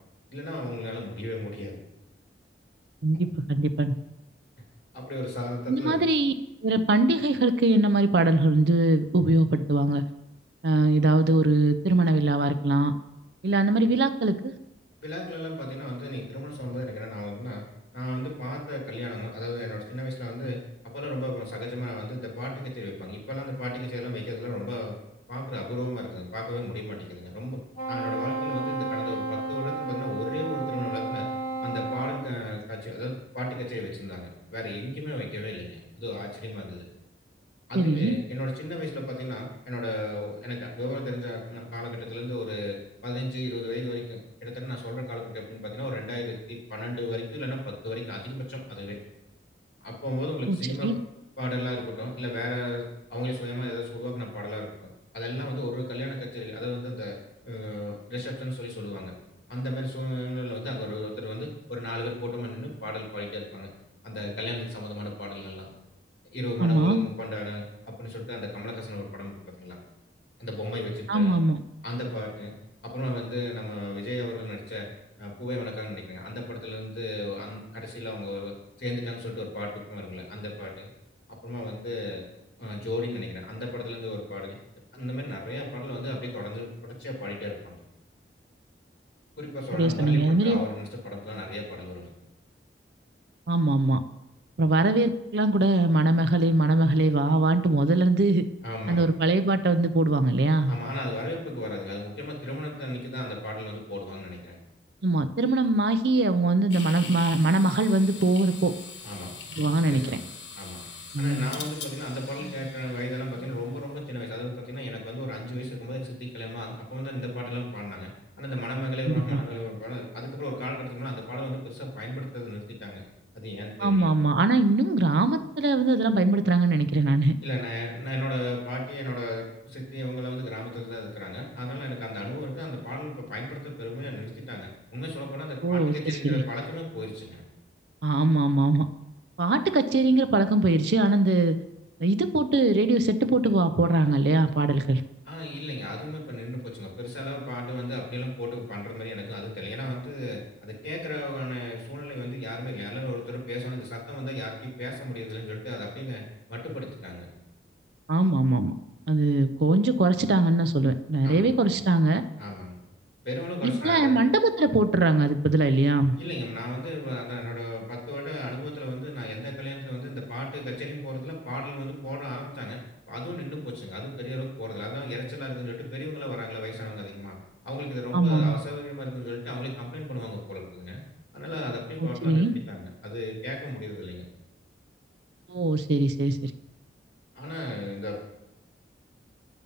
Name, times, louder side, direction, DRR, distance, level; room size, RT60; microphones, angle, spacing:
voice 1, 0.3-1.8 4.9-6.1 15.0-17.7 17.9-25.0 25.3-27.6 27.9-31.3 31.6-36.8 37.7-49.0 49.8-50.9 51.4-57.2 57.4-59.1 59.5-63.7 64.0-65.7 66.3-69.8 70.4-71.4 71.8-72.5 72.8-74.9 75.2-80.9 81.4-82.2 82.6-84.6 84.9-87.8 89.4-92.1 98.6-99.1 100.7-104.6 109.0-109.4 109.8-110.2 110.6-110.9 111.2-123.0 123.3-124.1 127.4-137.4 145.3-157.3 161.2-161.6 162.4-162.8 163.2-164.2 166.2-172.8 173.1-177.4 177.6-181.0 181.3-184.2 187.3-188.2, left 1 dB, 60° left, 0 dB, 2.7 m, -34 dB
voice 2, 3.0-3.9 5.7-6.3 6.6-10.0 10.6-12.9 13.4-14.5 37.7-38.2 50.5-50.6 50.8-51.0 66.6-67.0 71.1-71.6 89.7-90.6 93.5-94.0 94.6-98.4 98.9-100.7 105.0-108.7 109.6-110.2 111.1-111.5 119.1-119.4 123.8-127.4 135.6-136.4 138.0-138.9 139.4-141.6 142.0-145.0 158.1-158.7 159.1-162.2 163.6-166.2 178.1-178.6 182.2-182.5 185.5-186.5, right 2 dB, 65° right, 11 dB, 0.5 m, -22 dB
Wind instrument woodwind instrument, 27.7-32.2, right 3 dB, 35° left, 1.6 m, -32 dB
sound 1, 106.7-114.0, left 4 dB, 80° left, 1.4 m, -42 dB
9.0 x 6.9 x 5.4 m, 0.89 s
head